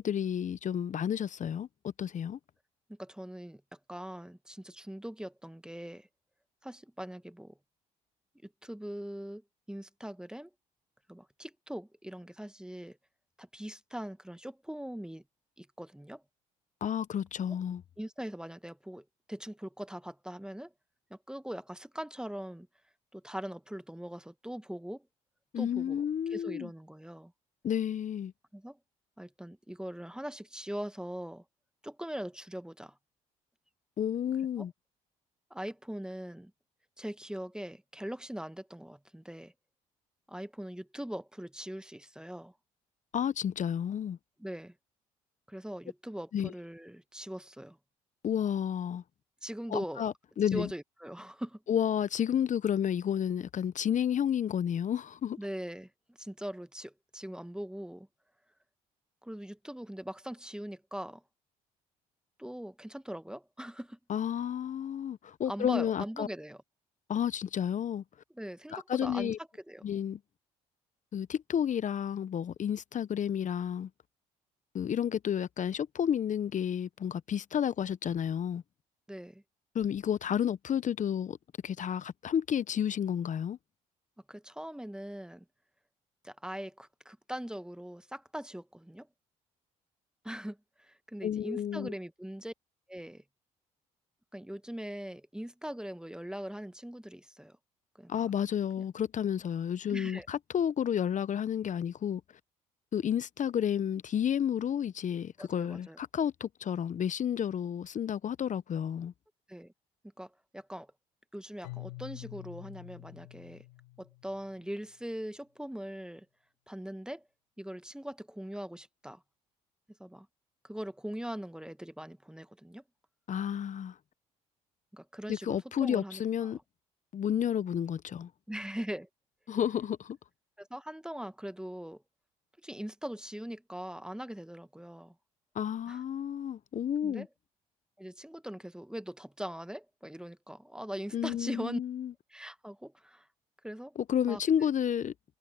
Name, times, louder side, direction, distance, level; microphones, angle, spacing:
voice 1, 0.0-2.4 16.8-17.8 25.5-26.7 27.6-28.3 34.0-34.7 43.1-44.2 46.3-46.5 48.2-49.0 49.7-50.7 51.7-55.4 64.1-66.3 67.1-68.0 68.7-69.4 69.8-70.2 71.1-73.9 74.7-78.6 79.7-81.4 81.6-83.6 91.2-91.9 98.1-102.2 102.9-109.1 123.3-124.0 125.3-126.6 127.1-128.3 129.5-130.2 135.5-137.3 141.1-142.1 144.0-145.1, left 9 dB, 45° left, 0.9 m, -31 dB
voice 2, 2.9-3.6 3.9-6.1 6.6-7.6 8.4-10.5 11.1-13.0 13.4-15.2 15.6-16.2 17.5-17.6 18.0-20.7 21.1-22.7 23.1-25.1 25.6-27.3 28.5-28.8 29.2-31.4 31.8-33.0 34.6-34.7 35.5-36.5 37.0-39.5 40.3-42.5 44.4-44.7 45.5-47.8 49.4-50.0 50.5-51.6 55.4-58.1 59.2-61.2 62.4-64.0 65.5-66.6 68.3-69.3 69.7-69.8 79.1-79.4 84.3-85.4 86.2-89.1 90.2-92.5 92.9-93.2 94.3-97.6 97.9-98.3 99.9-100.3 105.4-106.0 109.5-109.7 110.2-110.9 111.3-113.6 114.0-116.3 116.7-117.2 117.6-119.2 120.0-120.3 120.6-122.8 124.9-126.5 128.5-129.1 130.6-132.0 132.6-135.1 135.9-136.0 137.0-137.3 138.0-141.8 142.3-143.3 143.6-143.9 144.3-144.7, equal, 5° right, 1.2 m, -41 dB
Keyboard (musical), 111.6-114.6, left 20 dB, 80° left, 2.4 m, -46 dB
hypercardioid pair, 55°, 17 cm